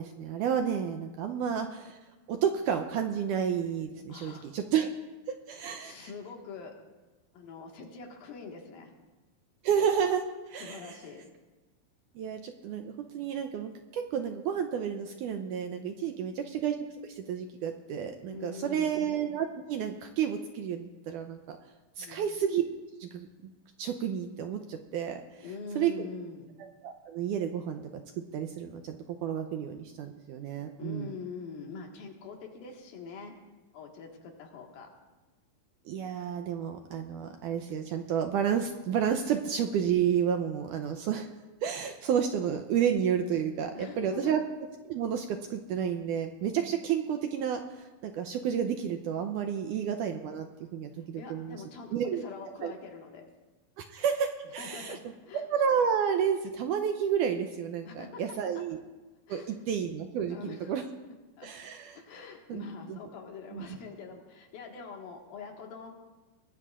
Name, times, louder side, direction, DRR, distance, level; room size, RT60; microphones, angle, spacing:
voice 1, 0.0-2.0 2.3-4.9 5.5-6.1 9.6-11.0 12.2-16.8 17.0-21.6 22.0-22.6 23.0-23.3 23.8-25.2 25.8-25.9 26.8-27.9 28.3-31.1 35.9-41.3 41.6-44.4 44.9-51.6 51.9-52.3 52.6-52.7 53.8-55.0 55.5-58.8 59.3-60.8 61.4-62.0 62.5-62.6 62.9-63.0 63.5-63.7, right 8 dB, 80° right, 6 dB, 1.9 m, -31 dB
voice 2, 4.1-4.5 5.8-6.7 7.3-8.9 10.6-11.3 15.9-16.4 18.3-19.0 22.0-22.3 25.4-26.5 30.8-33.3 33.7-34.9 40.6-40.7 43.7-44.4 49.7-49.8 51.2-53.2 54.6-55.0 55.3-55.5 57.8-58.2 58.6-58.7 59.3-59.6 60.3-60.7 61.4-61.5 62.0-65.9, left 5 dB, 75° left, 1 dB, 3.5 m, -44 dB
23.5 x 18.5 x 2.5 m, 1.2 s
omnidirectional pair, 4.2 m